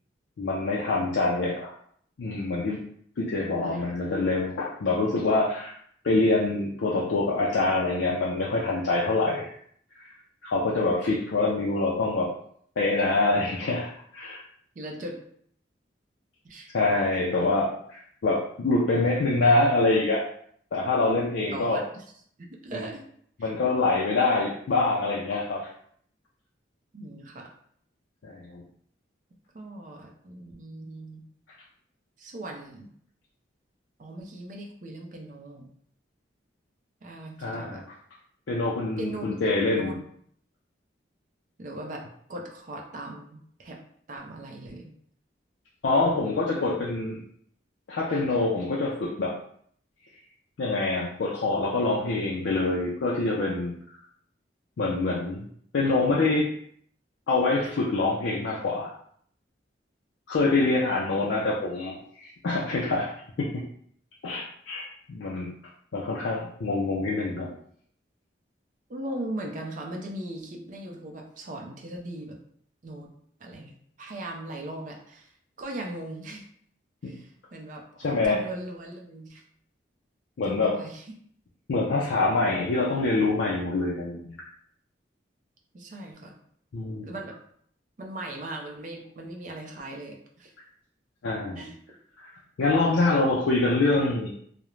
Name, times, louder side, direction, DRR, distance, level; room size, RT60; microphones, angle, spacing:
voice 1, 0.4-1.7 2.2-2.8 3.2-5.7 6.0-9.6 10.4-12.3 12.8-14.4 16.7-20.2 20.7-21.8 22.7-22.8 23.4-25.7 28.2-28.6 37.4-37.8 38.5-39.9 45.8-47.2 47.9-49.4 50.6-53.7 54.8-55.5 55.7-56.5 57.3-58.9 60.3-63.1 63.4-63.5 64.2-65.5 65.9-67.5 77.0-77.1 78.0-78.4 80.4-80.8 81.7-84.4 86.7-87.1 91.2-91.6 92.2-92.3 92.6-94.3, left 2 dB, 75° left, -4 dB, 0.4 m, -25 dB
voice 2, 3.6-3.9 14.8-15.2 16.4-16.7 17.1-17.2 21.5-21.9 22.4-23.0 23.4-23.5 26.9-27.5 29.5-31.2 32.2-32.9 34.0-35.7 37.0-37.8 39.0-40.0 41.6-43.8 44.1-44.9 68.9-72.4 72.8-73.1 73.4-75.3 75.6-76.4 77.0-79.4 80.5-81.0 85.7-86.4 87.0-87.4 88.0-90.5 91.6-91.8, right 1 dB, 40° right, 1 dB, 0.4 m, -39 dB
2.4 x 2.0 x 3.0 m, 0.64 s
head